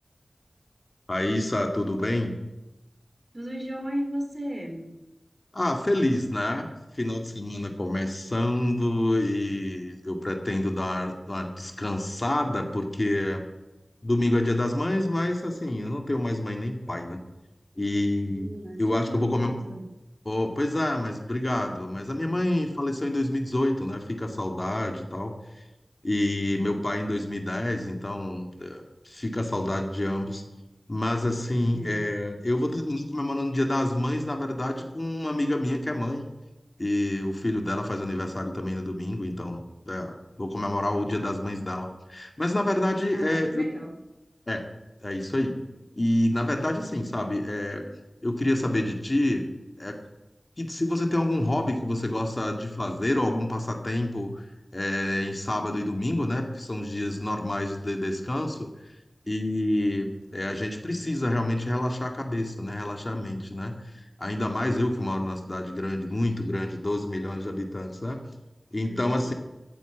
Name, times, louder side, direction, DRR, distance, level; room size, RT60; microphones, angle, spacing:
voice 1, 1.1-2.4 5.5-6.7 6.9-13.4 14.0-17.2 17.8-18.5 18.8-19.6 20.3-25.6 26.0-30.4 30.9-36.3 36.8-43.6 44.5-44.7 45.0-45.6 45.9-47.8 48.2-49.5 49.8-50.0 50.6-54.5 54.7-58.9 59.3-68.2 68.7-69.3, left 1 dB, 40° left, 3 dB, 2.3 m, -28 dB
voice 2, 3.3-5.0 18.3-19.9 31.6-32.1 43.1-43.9 68.8-69.2, equal, 30° right, 2 dB, 3.8 m, -35 dB
15.5 x 9.3 x 9.4 m, 1.0 s
wide cardioid pair, 60°, 0 cm